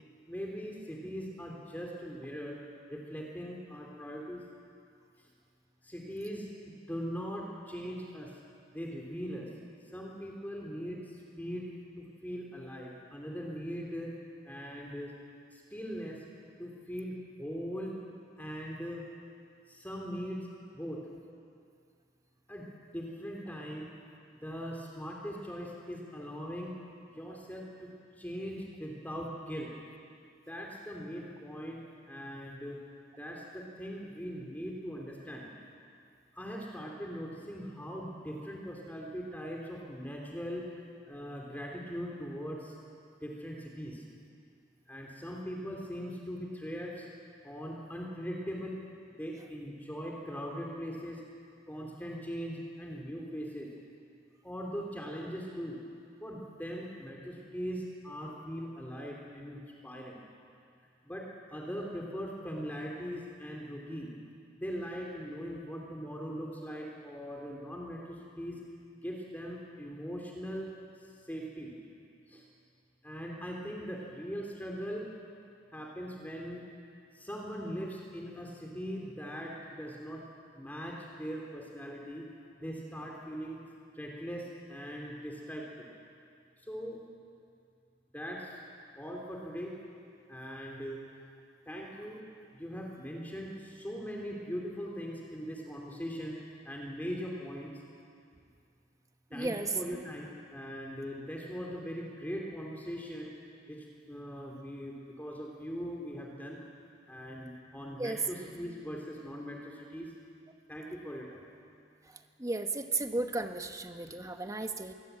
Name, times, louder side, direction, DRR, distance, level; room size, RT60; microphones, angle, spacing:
voice 1, 0.3-2.6 2.9-4.4 5.2-5.3 5.8-6.5 6.9-8.3 8.7-9.5 9.9-11.7 12.0-14.1 14.4-15.1 15.5-16.2 16.6-17.9 18.4-19.0 19.7-20.5 20.7-21.1 22.5-22.7 22.9-23.9 24.4-26.7 27.1-27.9 28.2-29.7 30.5-31.8 32.1-32.8 33.2-35.5 36.3-42.8 43.2-44.0 44.9-47.1 47.4-48.8 49.2-51.2 51.7-53.7 54.4-55.8 56.2-60.2 61.0-64.1 64.5-68.6 69.0-70.7 71.2-71.7 72.3-72.4 73.0-75.1 75.7-76.6 77.1-80.2 80.5-82.2 82.6-83.6 83.9-85.9 86.6-87.0 88.1-88.6 88.9-89.8 90.3-91.0 91.7-92.3 92.5-96.4 96.6-97.7 99.3-103.3 103.6-106.6 107.1-110.1 110.7-111.4, equal, 10° left, -1 dB, 3.0 m, -40 dB
voice 2, 99.3-99.7 108.0-108.2 112.4-114.9, right 2 dB, 20° right, 6 dB, 1.2 m, -34 dB
24.0 x 20.0 x 8.1 m, 2.4 s
head